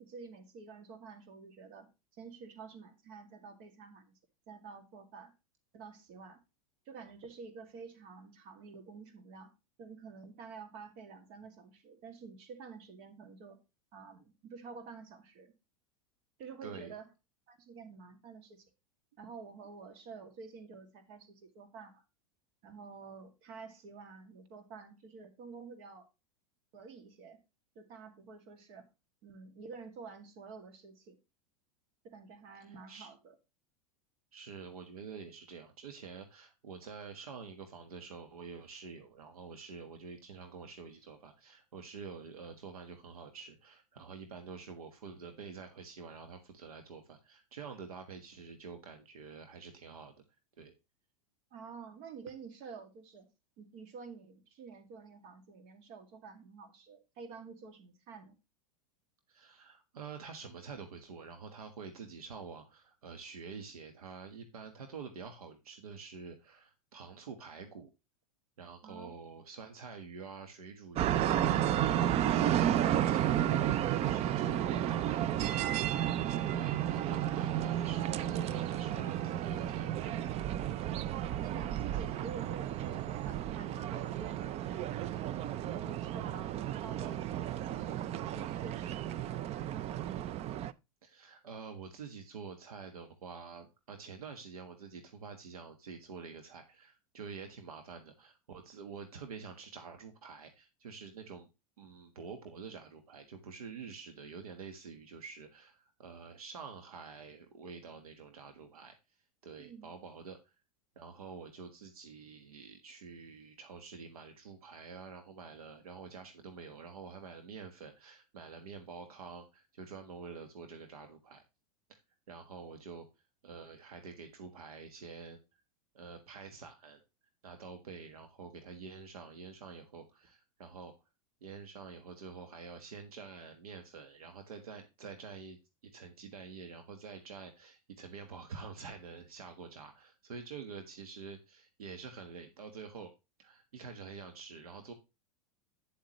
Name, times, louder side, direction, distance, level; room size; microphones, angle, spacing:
voice 1, 0.0-4.2 4.5-5.3 5.7-6.4 6.9-9.5 9.8-13.6 13.9-15.5 16.4-17.1 17.5-18.7 19.2-22.0 22.6-26.1 26.7-27.4 27.8-28.9 29.2-31.2 32.0-33.4 51.5-53.3 53.6-58.4 68.8-69.1 81.4-86.5 86.8-87.5 87.8-89.9 109.6-109.9, right 5 dB, 50° right, 2.3 m, -50 dB
voice 2, 16.6-17.0 32.6-33.1 34.3-50.2 50.6-50.7 59.3-67.9 68.6-71.5 71.8-73.7 74.0-76.0 76.5-80.2 91.0-101.5 101.8-108.9 109.4-110.4 110.9-121.4 122.3-123.0 123.4-125.4 125.9-127.0 127.4-130.9 131.4-135.6 135.8-143.1 143.4-144.9, right 5 dB, 80° right, 1.4 m, -47 dB
sound 1, 71.0-90.7, right 11 dB, 35° right, 0.5 m, -32 dB
9.5 x 7.5 x 3.0 m
hypercardioid pair, 100°, 18 cm